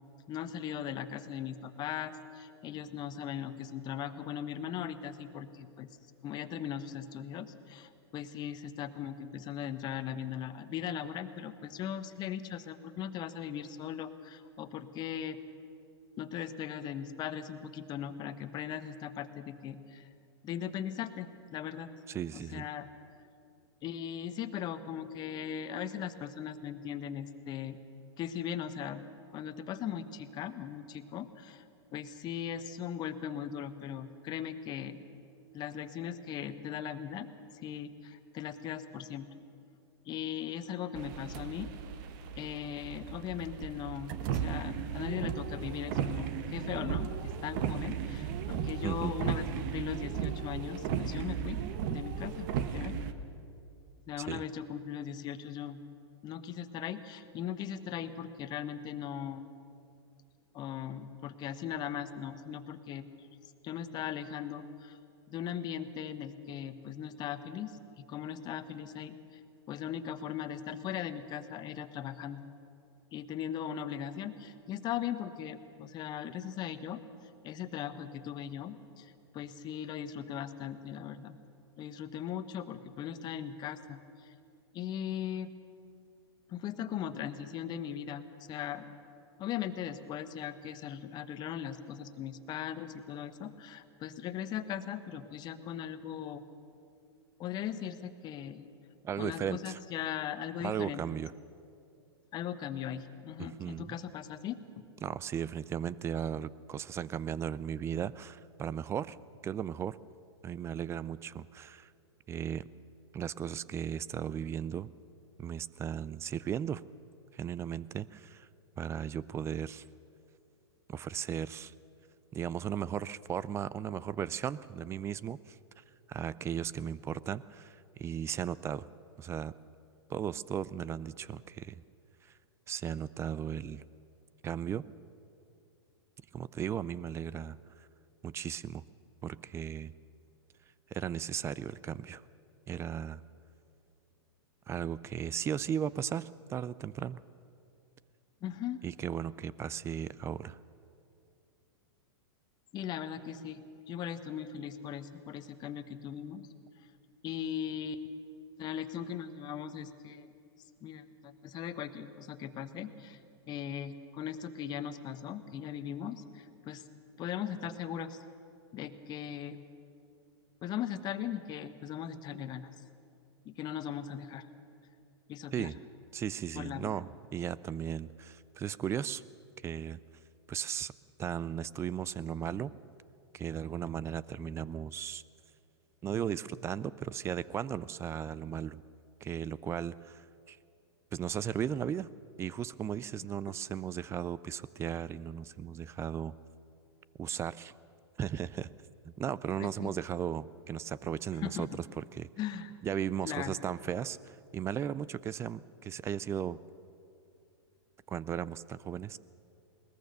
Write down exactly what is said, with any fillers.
no han salido de la casa de mis papás, ellos no saben lo que es un trabajo. Bueno, mi hermano ahorita sí, porque pues como ya terminó sus estudios, pues sí se está como que empezando a entrar a la vida, la vida laboral, pero pues yo sí le he dicho, o sea, ¿por qué no te vas a vivir solo? ¿O por qué no te despegas de mis padres un poquito, ¿no? Para que aprendas esta parte de que, de independizarte, la verdad. Sí, O sí, sí. sea, y sí, pero como que a veces las personas no entienden este, que si bien, o sea, cuando te pasa muy chica o muy chico, pues sí es un golpe muy duro, pero créeme que las lecciones que te da la vida, sí te las quedas por siempre. Y es algo que me pasó a mí. Eh, obviamente no, o sea, a nadie le toca vivir eso, ¿no? Qué feo, ¿no? Es tan joven, porque yo Ujú. una vez cumplí los dieciocho años, pues yo me fui de mi casa, literal. O sea, una vez Sí, yo cumplí los dieciocho, yo no quise estar ahí y no quise estar ahí porque realmente no, o porque así nada más, no, sino porque pues, yo me estaba alejando de un ambiente en el que pues no estaba feliz y como no estaba feliz ahí, pues la única forma de estar fuera de mi casa era trabajando y teniendo una obligación. Y estaba bien porque, o sea, gracias a ello, ese trabajo que tuve yo, pues sí lo disfruté bastante, la verdad. Lo disfruté mucho porque pues no estaba en mi casa. Y fue esta como transición de mi vida. O sea, obviamente después, ya que se arr- arreglaron las cosas con mis padres y todo eso, pues regresé a casa, pero pues ya con algo, podría decirse que algo con las diferente. cosas ya algo Algo diferente. cambió. Algo cambió ahí. Ujú. ¿En tu Ujú. caso pasó así? No, sí, definitivamente ya cosas están cambiando en mi vida para mejor, que es lo mejor. A mí me alegra mucho que las cosas que he estado viviendo me están sirviendo genuinamente para yo poder ofrecer, digamos, una mejor forma, una mejor versión de mí mismo a aquellos que me importan y se ha notado. O sea, todos, todos me lo han dicho que se ha notado el cambio y como te digo, a mí me alegra muchísimo porque era necesario el cambio. Era algo que sí o sí iba a pasar tarde o temprano Ujú. y qué bueno que pase ahora. Sí, la verdad que sí. Yo igual estoy muy feliz por eso, por ese cambio que tuvimos. Y la lección que nos llevamos es que, pues, mira, a pesar de cualquier cosa que pase, eh, con esto que ya nos pasó, que ya vivimos, pues podremos estar seguros de que pues vamos a estar bien y que pues vamos a echarle ganas y que no nos vamos a dejar pisotear Sí, sí, sí, por sí, la vida. no, y ya también, pues es curioso que pues tan estuvimos en lo malo que de alguna manera terminamos, no digo disfrutando, pero sí adecuándonos a lo malo, que lo cual pues nos ha servido en la vida. Y justo como dices, no nos hemos dejado pisotear y no nos hemos dejado usar. No, pero no Pues nos hemos sí, dejado que nos aprovechen de nosotros porque ya vivimos cosas claro. tan feas y me alegra mucho que sea, que haya sido cuando éramos tan jóvenes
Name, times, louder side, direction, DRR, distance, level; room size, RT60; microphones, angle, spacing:
voice 1, 0.3-5.9 6.2-15.4 16.2-20.1 20.4-21.9 22.3-22.9 23.8-27.9 28.2-29.0 29.3-31.6 31.9-35.0 35.5-37.3 37.6-39.3 40.1-41.7 42.4-51.6 51.9-53.0 54.1-55.8 56.2-59.5 60.5-63.0 63.6-65.0 65.3-69.2 69.7-72.4 73.1-77.0 77.4-81.4 81.8-84.3 84.7-85.5 86.5-88.9 89.4-96.5 97.4-98.6 99.2-101.0 102.3-104.8 148.4-148.8 152.7-156.5 157.2-158.1 158.6-160.3 160.8-163.2 163.5-166.8 167.2-168.2 168.7-169.6 170.6-172.7 173.4-174.5 175.3-175.7 176.6-176.9 199.6-199.9 201.4-201.7 202.4-202.7 203.2-203.6, left 9 dB, 30° left, 11 dB, 1.1 m, -39 dB
voice 2, 22.1-22.7 48.8-49.1 54.2-54.4 99.0-99.8 100.6-101.3 103.4-104.0 105.0-109.2 109.4-110.0 110.4-111.9 112.3-112.7 113.1-114.9 115.4-116.8 117.3-118.5 118.8-119.8 120.9-121.7 122.3-128.9 129.2-129.5 130.1-131.8 132.7-133.8 134.4-134.8 136.3-137.9 138.2-138.8 139.2-139.9 140.9-142.2 142.7-143.2 144.7-147.2 148.8-150.6 175.5-175.8 176.1-179.2 179.6-180.0 180.5-180.9 181.2-182.7 183.3-185.2 186.0-188.8 189.2-190.6 191.1-192.1 192.4-196.3 197.2-197.7 198.2-198.7 199.0-202.3 202.8-206.6 208.1-209.2, right 9 dB, 20° right, 20 dB, 0.4 m, -36 dB
sound 1, 40.9-53.1, right 8 dB, 45° right, 1.2 m, -35 dB
21.0 x 20.0 x 6.8 m, 2.6 s
figure-of-eight pair, 105°, 14 cm